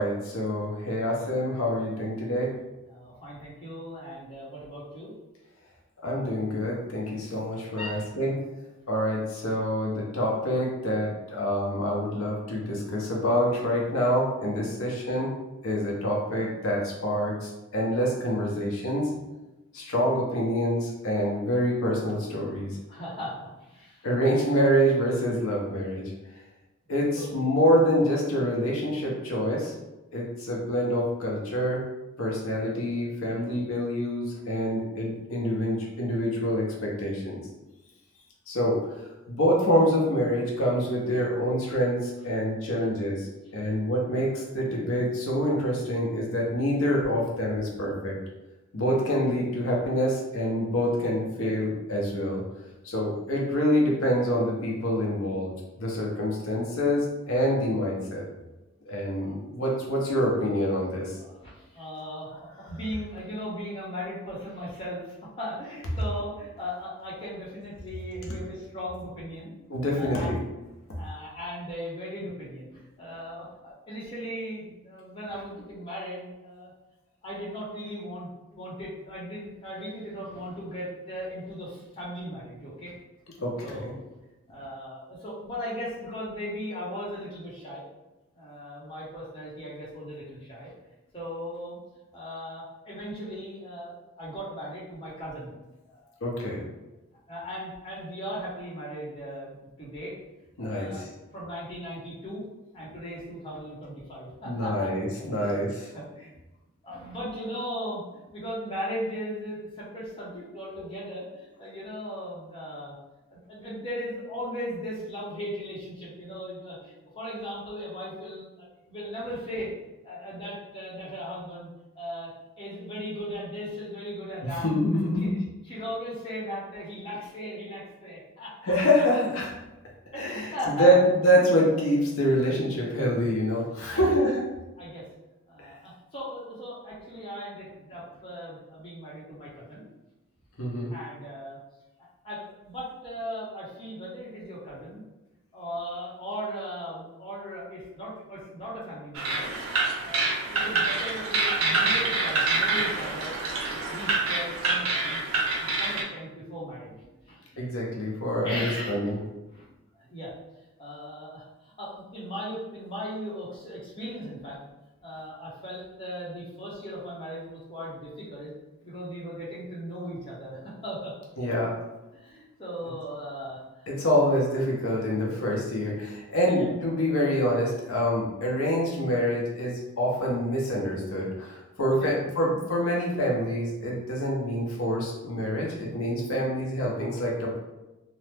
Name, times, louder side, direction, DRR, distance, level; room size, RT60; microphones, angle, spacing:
voice 1, 0.0-2.5 6.0-8.4 8.9-15.3 15.6-19.1 19.7-22.8 24.0-26.1 26.9-29.7 30.1-31.8 32.2-37.4 38.5-38.8 39.3-48.1 48.7-52.4 52.8-58.2 58.9-61.1 69.7-70.4 83.4-83.9 96.2-96.6 100.6-101.1 104.4-105.9 124.6-125.3 128.6-129.5 130.2-134.4 140.6-140.9 157.6-159.2 171.4-171.7 173.9-187.6, equal, 90° left, -2 dB, 0.7 m, -26 dB
voice 2, 2.9-5.1 7.7-8.1 22.9-24.1 27.0-27.3 59.1-59.3 61.1-69.5 70.0-70.3 70.9-76.7 77.2-82.9 83.6-84.0 84.5-87.8 88.3-90.7 91.1-91.8 92.1-95.5 95.8-96.1 97.3-100.2 100.6-102.4 102.7-104.9 105.3-105.5 105.9-106.3 106.8-108.0 108.3-112.9 113.3-119.7 120.0-121.7 121.9-122.3 122.6-124.7 125.2-128.8 130.1-130.9 133.9-134.0 134.8-135.1 135.5-139.8 140.9-141.6 142.2-145.0 145.5-149.5 150.0-150.2 150.5-155.2 155.6-157.6 158.4-159.1 159.5-159.7 160.0-160.3 160.8-164.6 165.0-168.5 168.8-171.1 172.1-173.6 176.4-176.7 182.0-182.1, equal, 25° left, -7 dB, 0.8 m, -37 dB
sound 1, 149.1-156.0, right 3 dB, 85° right, 0.5 m, -26 dB
2.9 x 2.0 x 3.3 m, 1.0 s
head